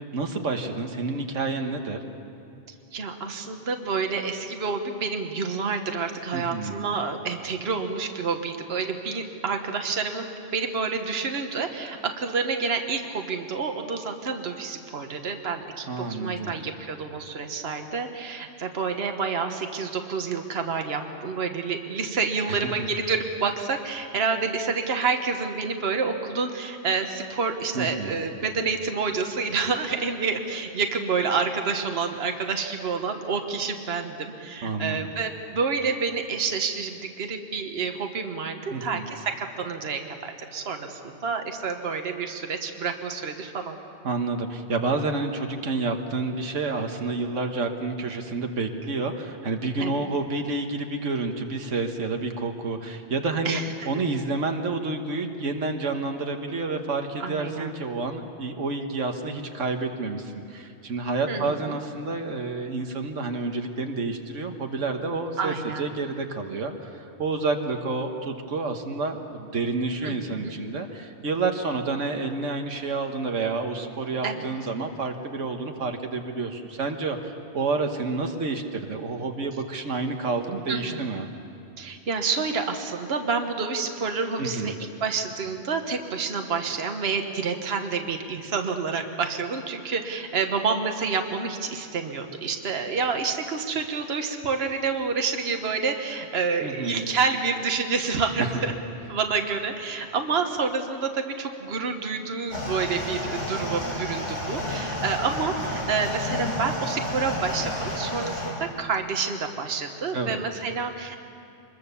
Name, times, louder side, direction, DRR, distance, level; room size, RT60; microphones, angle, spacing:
voice 1, 0.1-2.0 6.3-6.9 15.9-16.6 22.5-22.9 27.7-28.2 34.6-35.0 38.7-39.1 44.0-53.6 53.9-81.3 84.4-84.8 96.6-97.1 110.1-110.4, right 3 dB, 85° right, 5 dB, 1.7 m, -29 dB
voice 2, 2.9-43.8 49.8-50.0 53.4-53.9 57.2-57.7 61.3-61.8 65.4-65.8 70.0-70.5 74.2-74.5 80.7-81.1 81.8-98.7 99.1-111.2, right 5 dB, 60° right, 5 dB, 1.5 m, -28 dB
sound 1, 102.5-108.5, left 1 dB, 75° left, 4.9 m, -31 dB
24.5 x 21.5 x 7.0 m, 2.6 s
omnidirectional pair, 1.2 m